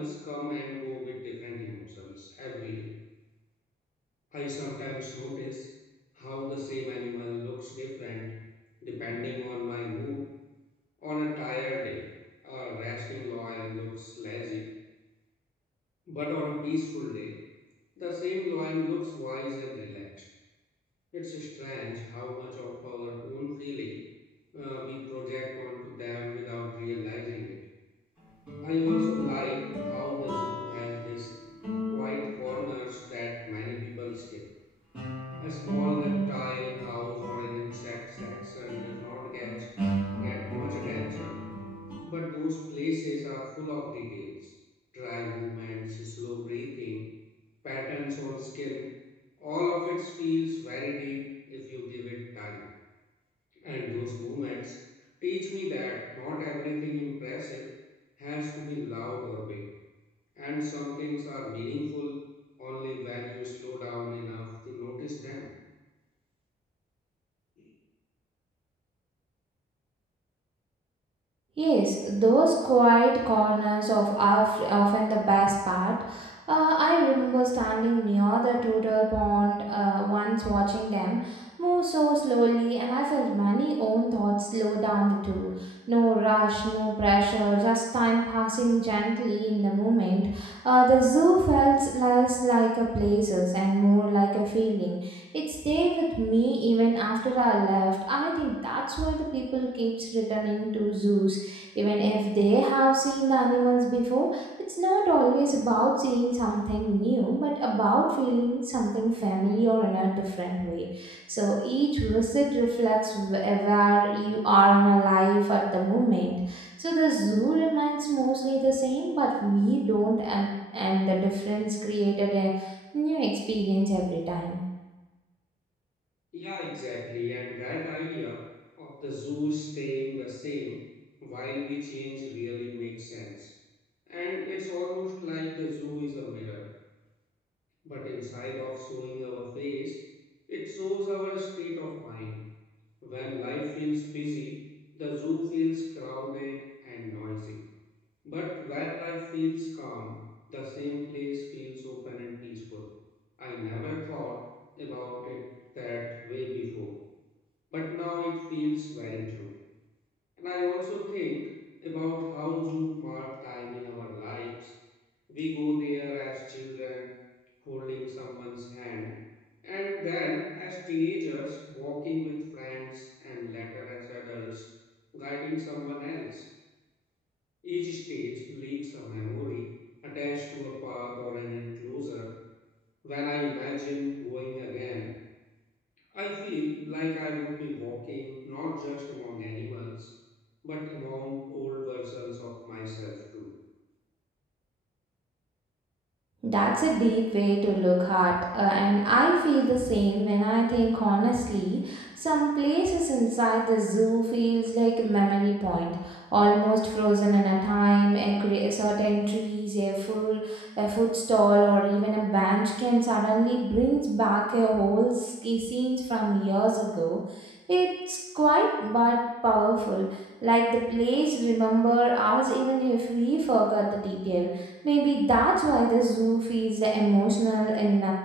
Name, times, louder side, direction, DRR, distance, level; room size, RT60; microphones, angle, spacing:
voice 1, 0.0-2.9 4.3-5.7 6.1-8.4 8.8-10.2 11.0-12.0 12.4-14.7 16.1-17.4 18.0-20.2 21.1-24.0 24.5-27.6 28.6-31.4 31.9-34.5 35.4-39.7 40.2-41.4 42.1-44.5 44.9-47.1 47.6-48.9 49.4-52.7 53.6-54.8 55.2-57.7 58.2-59.7 60.4-62.2 62.6-65.5 67.6-67.7 126.3-128.4 128.8-130.8 131.2-133.5 134.1-136.7 137.8-140.0 140.5-142.4 143.0-144.6 145.0-147.6 148.2-150.2 150.5-152.9 153.4-154.4 154.8-157.0 157.7-159.5 160.4-161.5 161.8-164.7 165.3-167.2 167.6-169.2 169.6-174.7 175.1-176.5 177.6-179.7 180.0-182.3 183.0-185.1 186.1-190.1 190.6-193.5, left 3 dB, 50° left, -4 dB, 0.8 m, -35 dB
sound 1, 28.2-33.4 34.1-34.2 34.9-42.0, equal, 5° right, 1.4 m, -35 dB
voice 2, 71.6-104.5 104.8-124.6 196.4-228.1, right 2 dB, 30° right, -1 dB, 0.4 m, -24 dB
3.3 x 2.0 x 3.0 m, 1.1 s
wide cardioid pair, 130°, 17 cm